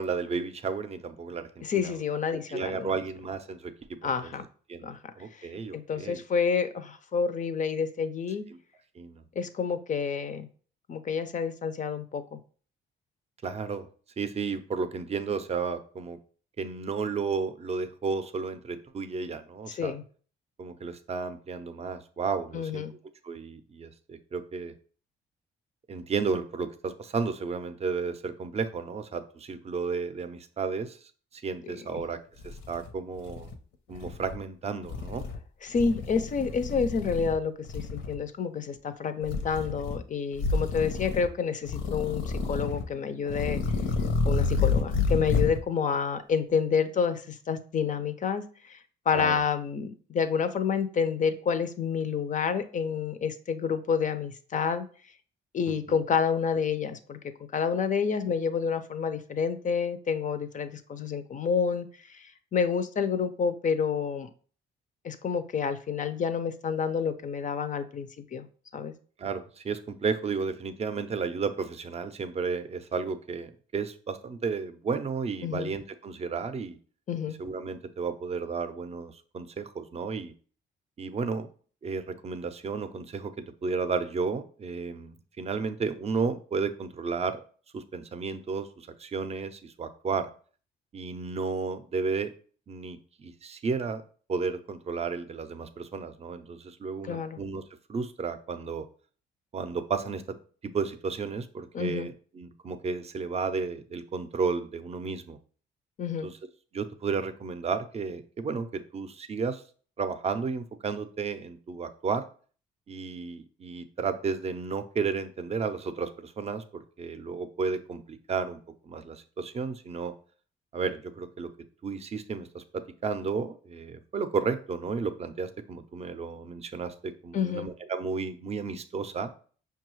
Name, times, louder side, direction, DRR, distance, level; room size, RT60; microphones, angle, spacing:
voice 1, 0.0-2.0 2.3-4.3 4.7-6.2 9.0-9.2 13.4-13.9 14.2-16.2 16.6-19.9 20.6-22.8 23.2-24.7 25.9-31.0 31.3-32.2 32.4-33.5 33.9-35.2 49.1-49.4 55.9-56.0 69.2-76.8 77.4-80.3 81.0-81.5 81.8-87.4 87.7-90.3 90.9-92.3 92.7-94.0 94.3-97.6 97.9-98.9 99.5-100.2 100.6-105.4 106.2-106.3 106.7-109.6 110.0-112.2 112.9-118.6 118.9-120.1 120.7-121.5 121.8-129.3, right 5 dB, 30° right, 10 dB, 0.5 m, -33 dB
voice 2, 1.6-2.9 4.0-4.4 4.8-5.0 5.4-8.4 9.4-10.5 10.9-12.4 19.7-20.0 22.5-22.9 31.9-32.0 35.6-43.6 44.2-48.4 48.7-48.8 49.1-54.9 55.5-57.2 57.5-64.3 65.0-68.5 68.7-68.9 75.4-75.7 77.1-77.4 97.0-97.4 101.7-102.1 106.0-106.3 127.3-127.7, left 6 dB, 40° left, 10 dB, 0.4 m, -29 dB
sound 1, 32.0-32.1 32.4-33.5 33.9-34.4 34.8-35.4 35.7-37.4 37.7-38.2 39.2-40.0 40.3-41.3 41.7-42.9 43.2-45.6, left 4 dB, 70° left, 0.7 m, -29 dB
5.3 x 2.3 x 3.0 m, 0.42 s
cardioid pair, 90°, 20 cm